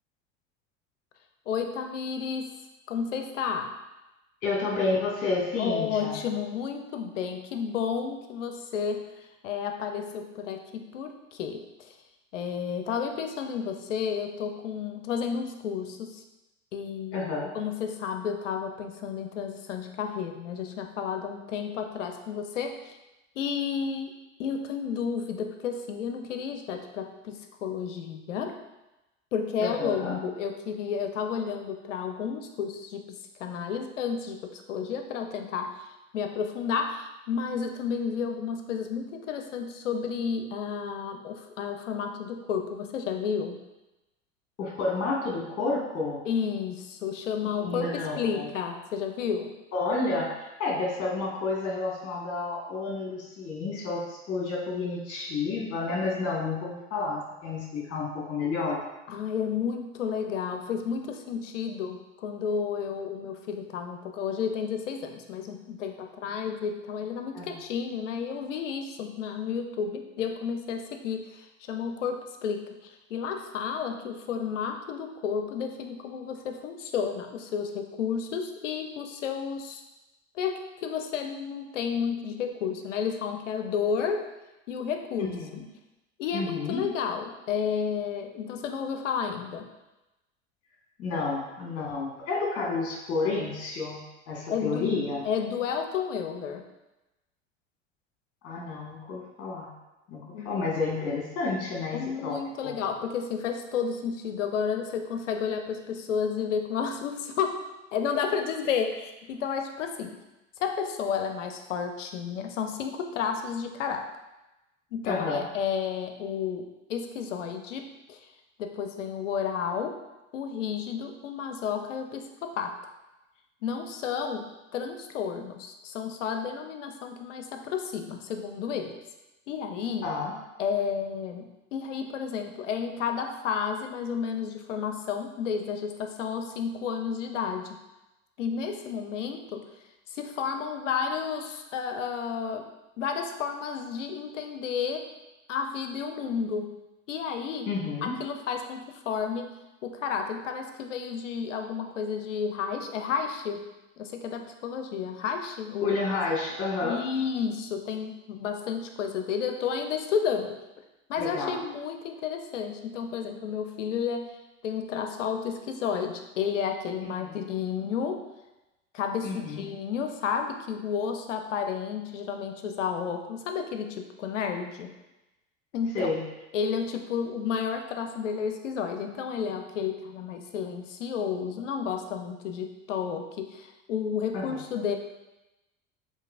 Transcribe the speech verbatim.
Oi, Tamires, como você está? Eu tô bem, e você, Cíntia? Ótimo, muito bem. Que bom que você é, apareceu por aqui. Por quê? É, tava bem pensando em você. Eu tô com, tô fazendo uns cursos e, Aham. como você sabe, eu tava pensando em transição de carreira, né? Já tinha falado há um tempo atrás com você e, e eu tô em dúvida porque assim, eu não queria ir direto para psicologia. Porque é Aham. longo. Eu queria, eu estava olhando para alguns cursos de psicanálise antes de ir para psicologia para eu tentar me aprofundar, mas eu também vi algumas coisas muito interessantes sobre ah, o, f- ah, o formato do corpo. Você já viu? O formato do corpo? Isso, chama O Corpo Não. Explica. Você já viu? Olha, é, deve ser alguma coisa relacionada ou à neurociência ou à psicologia cognitiva, né? Mas não, nunca ouvi falar. Você quer me explicar um pouco melhor? Ai, é muito legal. Fez muito sentido quando eu, o meu filho estava um pouco. Hoje ele tem dezesseis anos, mas um, um tempo atrás ele, tava, ele era muito Aham. quietinho, né? E eu vi isso na- no YouTube e eu comecei a seguir. Chama O Corpo Explica. E lá fala que o formato do corpo define como você funciona, os seus recursos e os seus. É aquilo que você não tem muito de recurso, né? Eles falam que é a dor e o recurso. Uhum. E é muito Uhum. legal. É, Então você não ouviu falar ainda. Não, não. É do Carlos Florencio, essa É do, teoria? é do Elton Euler. Ah, não, nunca ouvi falar. Nunca ouvi falar, mas é interessante, né, É esse muito tópico. legal, porque assim faz todo sentido. Agora você consegue olhar para as pessoas e ver como elas funcionam. É, não dá para dizer. Então é tipo assim: se a pessoa ela é mais fortinha, são cinco traços de caráter. Então Aham. é, é o esquizoide, depois vem o oral, o rígido, o masoca e o psicopata. Não são transtornos, são só a denominação que mais se aproxima, segundo eles. E aí, Tá. é, e aí, por exemplo, é em cada fase mais ou menos de formação, desde a gestação aos cinco anos de idade. E nesse momento se formam vários, ah, ah, várias formas de entender a vida e o mundo. E aí Uhum. aquilo faz com que forme o caráter. Parece que veio de alguma coisa de Reich. É Reich? Eu sei que é da psicologia. Reich? O... William Reich. Aham. Isso, tem bastante coisa dele. Eu estou ainda estudando. Mas eu achei Legal. muito interessante. Então, por exemplo, o meu filho ele é- tem um traço autoesquizoide. Ele é aquele Uhum. magrinho, Uhum. cabeçudinho, sabe? Que o osso é aparente, geralmente usa óculos. Sabe aquele típico nerd? Então, Sei. ele é o tipo, o maior traço dele é o esquizoide. Então, ele é aquele cara mais silencioso, não gosta muito de toque. O Aham. recurso dele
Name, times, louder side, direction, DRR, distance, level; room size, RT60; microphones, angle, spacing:
voice 1, 1.5-2.5 2.9-3.7 5.6-9.1 9.4-11.9 12.3-16.2 16.7-17.3 17.5-23.0 23.4-28.5 29.3-35.9 36.1-43.6 46.3-47.9 48.1-49.5 59.1-79.8 80.3-84.3 84.7-85.4 86.2-89.7 94.5-95.0 95.2-96.7 100.3-100.5 101.9-110.2 110.6-114.1 114.9-118.3 118.6-120.0 120.3-122.8 123.6-129.0 129.5-130.1 130.6-137.8 138.4-139.7 140.1-142.7 143.0-145.1 145.5-146.8 147.1-147.7 148.0-149.5 149.8-153.6 154.0-155.9 156.8-160.6 161.1-164.3 164.6-168.2 168.9-174.9 175.7-176.1 176.5-185.0, left 6 dB, 70° left, 6 dB, 0.6 m, -31 dB
voice 2, 4.4-6.2 17.1-17.5 29.6-30.2 44.6-46.2 47.6-48.5 49.7-58.8 67.3-67.6 85.2-85.6 86.3-86.8 91.0-95.2 98.4-99.7 100.1-102.4 102.6-102.7 115.0-115.4 130.0-130.3 147.7-148.2 155.8-157.0 161.2-161.6 167.0-167.3 169.2-169.7 175.9-176.2 184.3-184.6, left 3 dB, 35° left, -3 dB, 1.5 m, -30 dB
7.4 x 2.8 x 2.4 m, 1.0 s
figure-of-eight pair, 75°, 38 cm